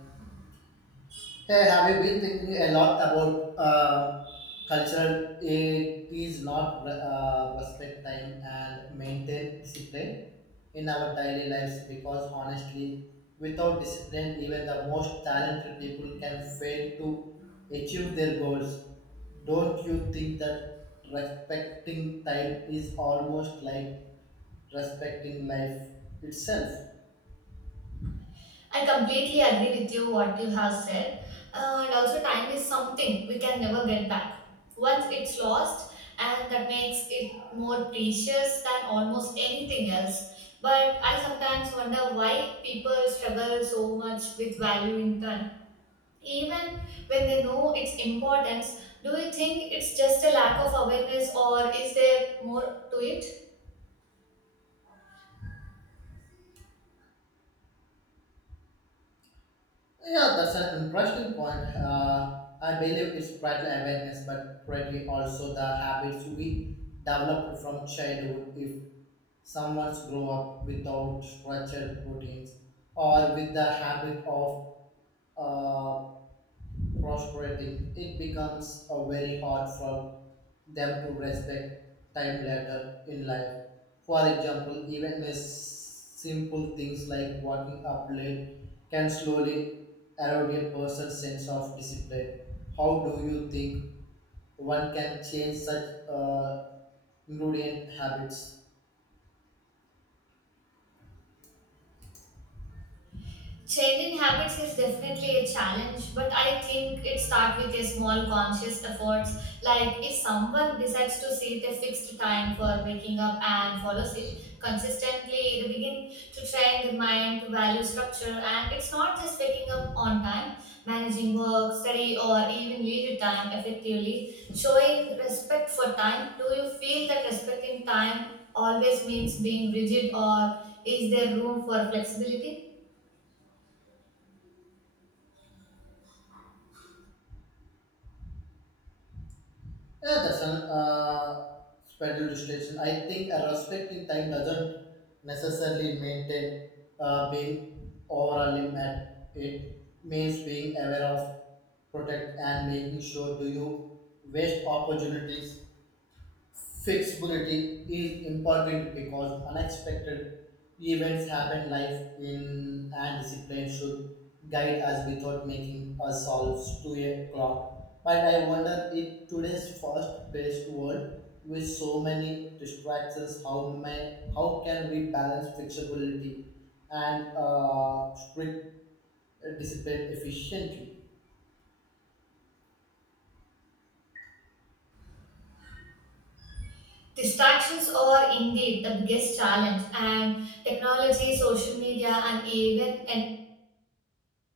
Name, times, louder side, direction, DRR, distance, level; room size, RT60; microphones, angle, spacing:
voice 1, 1.5-4.1 4.7-10.1 10.7-12.9 13.4-17.1 17.7-18.7 19.3-20.5 21.0-23.9 24.7-25.7 26.2-26.7 28.0-28.1 60.0-62.3 62.6-64.4 64.7-66.6 67.0-68.7 69.5-72.4 73.0-74.5 75.4-76.0 76.8-80.0 80.7-81.6 82.1-82.8 83.1-83.5 84.1-85.9 86.2-88.4 88.9-89.6 90.2-92.3 92.8-93.8 94.6-95.8 96.1-96.5 97.3-98.5 113.9-114.3 124.5-124.6 129.2-129.3 140.0-141.4 142.0-144.6 145.2-146.5 147.0-147.6 148.1-148.9 149.3-149.5 150.0-151.2 151.9-153.7 154.2-155.4 156.8-160.2 160.8-163.9 164.4-167.6 168.0-169.0 169.3-170.1 170.3-171.0 171.4-174.1 174.3-176.3 176.9-178.0 178.4-178.5 179.4-180.9 187.2-187.3, equal, 20° left, -4 dB, 0.5 m, -30 dB
voice 2, 28.7-34.2 34.8-45.4 46.2-53.1 103.2-128.3 128.5-130.5 130.8-132.5 185.6-185.9 187.2-193.2, right 1 dB, 65° right, -3 dB, 0.8 m, -27 dB
2.2 x 2.1 x 3.0 m, 0.85 s
head